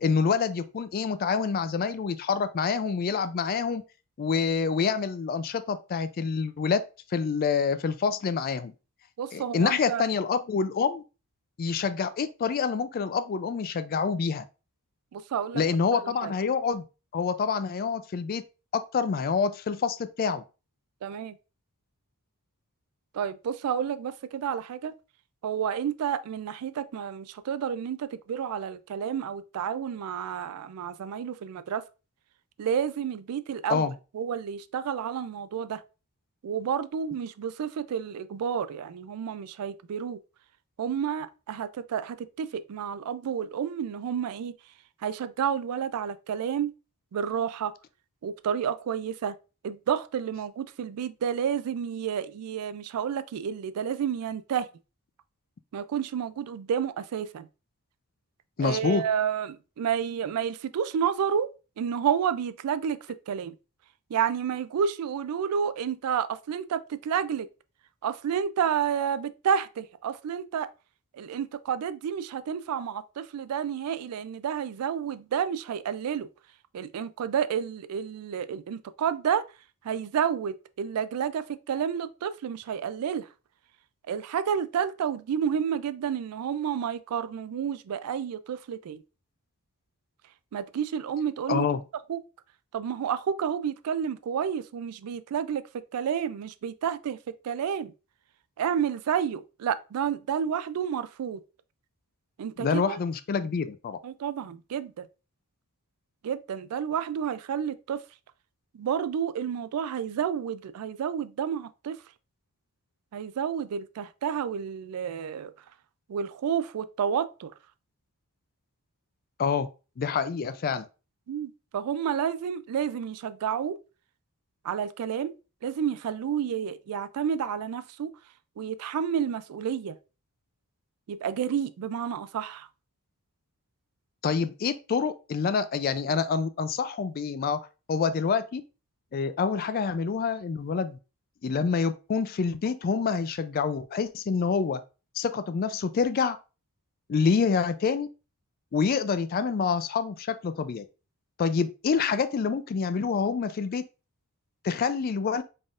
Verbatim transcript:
إنه الولد يكون إيه، متعاون مع زمايله ويتحرّك معاهم ويلعب معاهم و ويعمل الأنشطة بتاعة الولاد في ال في الفصل معاهم. بُص، آآ هو الناحية أنت التانية الأب والأم يشجّع إيه الطريقة اللي ممكن الأب والأم يشجّعوه بيها؟ بُص هاقول لك لإن هو مثلًا طبعًا حاجة. هيقعد هو طبعًا هيقعد في البيت أكتر ما هيقعد في الفصل بتاعه. تمام. طيب بُص هاقول لك بس كده على حاجة، هو أنت من ناحيتك ما مش هتقدر إن أنت تجبره على الكلام أو التعاون مع مع زمايله في المدرسة، لازم البيت الأول آه. هو اللي يشتغل على الموضوع ده، وبرضه مش بصفة الإجبار، يعني هُم مش هيجبروه، هُم هتت هتتفق مع الأب والأم إن هُم إيه، هيشجعوا الولد على الكلام بالراحة وبطريقة كويسة، الضغط اللي موجود في البيت ده لازم ي ي مش هاقول لك يقِل، ده لازم ينتهي، ما يكونش موجود قدّامه أساسًا. مضبوط. آآ ما ي ما يلفتوش نظره إن هو بيتلجلج في الكلام، يعني ما ييجوش يقولوا له أنت أصل أنت بتتلجلج، أصل أنت بتتهته، أصل أنت الانتقادات دي مش هتنفع مع الطفل ده نهائي، لإن ده هيزوّد ده مش هيقلله، الانقدا ال ال الانتقاد ده هيزوّد اللجلجة في الكلام للطفل مش هيقللها. الحاجة التالتة ودي مهمة جدًا إن هُم ما يقارنوهوش بأي طفل تاني. ما تجيش الأم تقول له بُص آه. أخوك، طب ما هو أخوك أهو بيتكلم كويس ومش بيتلجلج في الكلام، مش بيتهته في الكلام، اعمل زيه، لأ ده ده لوحده مرفوض، أنت ده كده لوحده مشكلة كبيرة طبعًا. آه طبعًا جدًا، جدًا، ده لوحده هيخلّي الطفل برضه الموضوع هيزوّد هيزوّد ده مع الطفل، هيزوّد التهتهة وال والخوف والتوتر. آه، دي حقيقة فعلًا. إمم، فهُم لازم لازم يشجعوه على الكلام، لازم يخلّوه ي يعتمد على نَفْسه ويتحمّل مسؤولية، يبقى جريء بمعنى أصح. طيب إيه الطرق اللي أنا يعني أنا أن أنصحهم بإيه؟ ما هو دلوقتي آآ أول حاجة هيعملوها إن الولد لمّا يكون في البيت هم هيشجعوه، بحيث إن هو ثقته بنفسه ترجع ليها تاني، ويقدر يتعامل مع أصحابه بشكل طبيعي. طيب إيه الحاجات اللي ممكن يعملوها هم في البيت تخلّي الولد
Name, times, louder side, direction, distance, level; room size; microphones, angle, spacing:
voice 1, 0.0-3.8 4.2-6.8 7.1-8.7 9.3-11.0 11.6-14.4 15.5-16.8 17.1-18.4 18.7-20.4 33.7-33.9 58.6-59.0 91.5-91.8 102.6-104.0 119.4-119.7 120.0-120.9 134.2-138.6 139.1-141.0 141.4-144.8 145.2-146.4 147.1-148.1 148.7-150.8 151.4-153.8 154.6-155.4, left 5 dB, 40° left, 0.3 m, -27 dB
voice 2, 9.2-10.1 15.1-15.6 15.9-16.3 21.0-21.4 23.1-24.9 25.4-31.8 32.6-33.9 34.1-35.8 36.4-40.2 40.8-44.5 45.0-46.7 47.1-47.7 48.2-49.4 49.6-54.7 55.7-57.5 58.6-61.5 61.8-63.0 63.3-63.6 64.1-67.5 68.0-70.7 71.1-76.3 76.7-79.5 79.8-83.3 84.1-89.0 90.5-91.7 92.1-92.2 92.7-95.6 95.9-97.9 98.6-101.4 102.4-103.0 104.0-105.1 106.2-108.0 108.7-112.0 113.1-115.5 116.1-117.5 121.3-123.8 124.6-125.3 125.6-128.1 128.6-130.0 131.1-132.7, right 8 dB, 85° right, 0.3 m, -30 dB
4.0 x 3.6 x 2.4 m
head